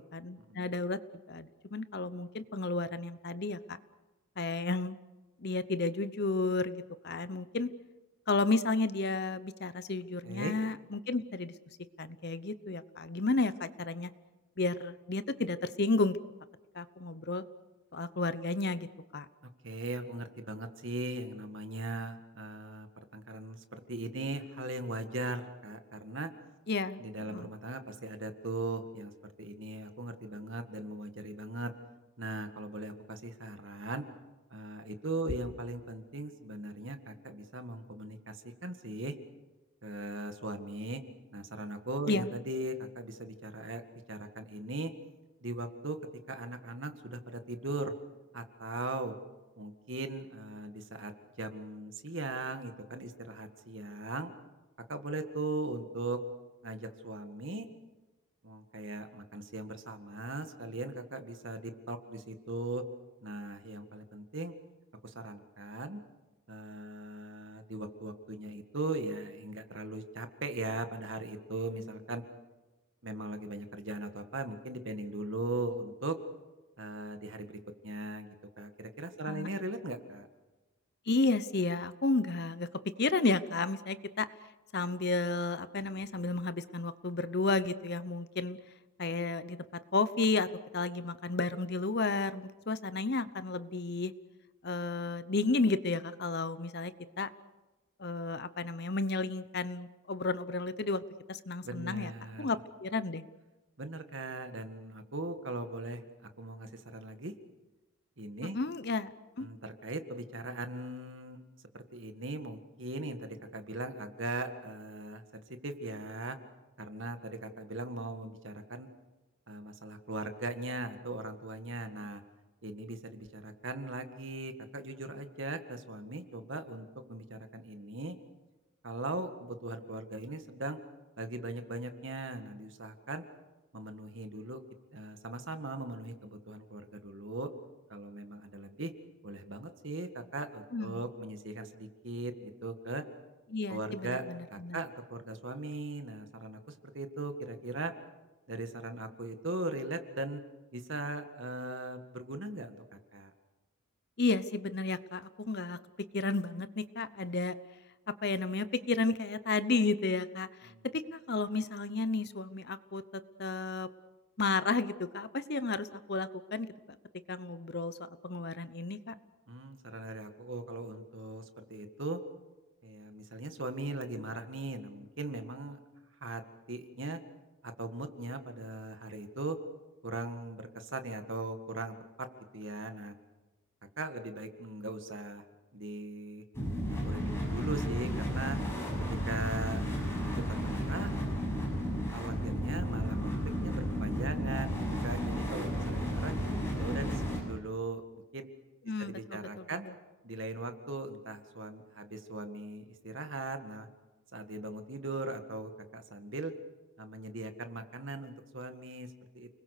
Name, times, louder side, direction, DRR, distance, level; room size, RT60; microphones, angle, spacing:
voice 1, 0.1-1.0 1.3-3.8 4.4-5.0 5.4-7.7 8.3-11.5 12.0-14.1 14.6-16.2 16.7-17.4 17.9-18.9 19.1-19.3 26.7-27.0 27.3-27.5 42.1-42.3 79.3-79.5 81.1-82.7 83.0-84.3 84.7-88.6 89.0-89.6 89.9-90.5 90.7-94.1 94.6-97.3 98.0-101.0 101.3-102.1 102.4-103.3 108.5-109.5 140.7-141.0 143.5-144.8 154.2-155.8 156.1-157.6 158.2-163.9 164.4-167.0 167.3-168.0 168.2-169.1 198.9-199.2 199.6-199.7, left 3 dB, 50° left, 14 dB, 0.9 m, -32 dB
voice 2, 19.6-22.9 23.1-26.3 27.0-31.7 32.2-34.0 34.5-39.2 39.8-41.0 41.3-44.9 45.4-46.0 46.3-47.9 48.3-49.2 49.6-51.1 51.4-54.3 54.9-56.2 56.6-57.7 58.4-62.8 63.2-64.5 65.0-66.0 66.5-72.2 73.0-76.2 76.8-80.3 101.6-102.5 103.8-106.0 106.4-107.3 108.2-108.6 109.4-111.4 111.7-116.4 116.8-118.9 119.5-122.2 122.6-128.2 128.8-130.8 131.2-133.2 133.7-134.6 134.9-137.5 137.9-138.9 139.2-143.0 143.7-144.2 144.5-147.9 148.5-150.4 150.7-152.8 153.1-153.3 160.7-160.9 169.5-172.2 172.8-175.8 176.2-176.4 176.7-177.2 177.6-179.6 180.0-182.3 182.5-183.1 184.0-185.4 185.7-186.4 186.9-188.6 189.3-189.8 190.5-191.1 192.1-193.4 193.6-196.3 196.8-198.5 199.0-199.9 200.2-203.9 204.3-206.5 207.0-209.5, right 2 dB, 60° right, 7 dB, 1.9 m, -39 dB
sound 1, 186.5-197.4, equal, 10° left, 7.2 m, -33 dB
30.0 x 21.0 x 6.7 m, 1.1 s
head